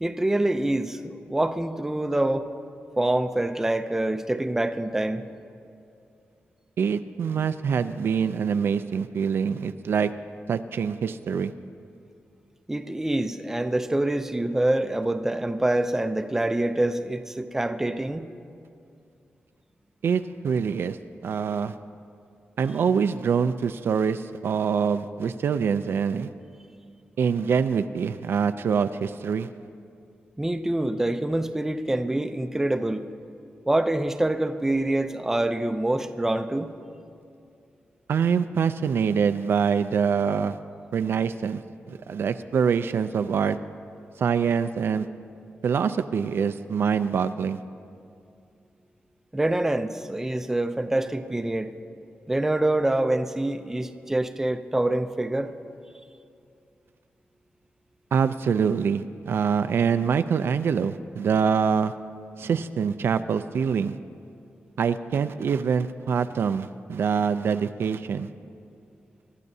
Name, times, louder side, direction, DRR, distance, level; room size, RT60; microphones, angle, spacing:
voice 1, 0.0-2.5 3.0-5.3 12.7-18.2 30.4-33.1 33.7-36.7 49.3-51.7 52.3-55.5, right 1 dB, 10° right, 8 dB, 0.5 m, -25 dB
voice 2, 6.8-10.1 10.5-11.5 20.0-21.0 21.2-21.8 22.6-26.3 27.2-29.5 38.1-40.6 40.9-41.6 41.9-43.6 44.2-45.1 45.6-47.6 58.1-61.9 62.4-64.0 64.8-68.3, right 6 dB, 70° right, 10 dB, 0.4 m, -25 dB
23.5 x 12.0 x 2.7 m, 2.5 s
wide cardioid pair, 140°, 4 cm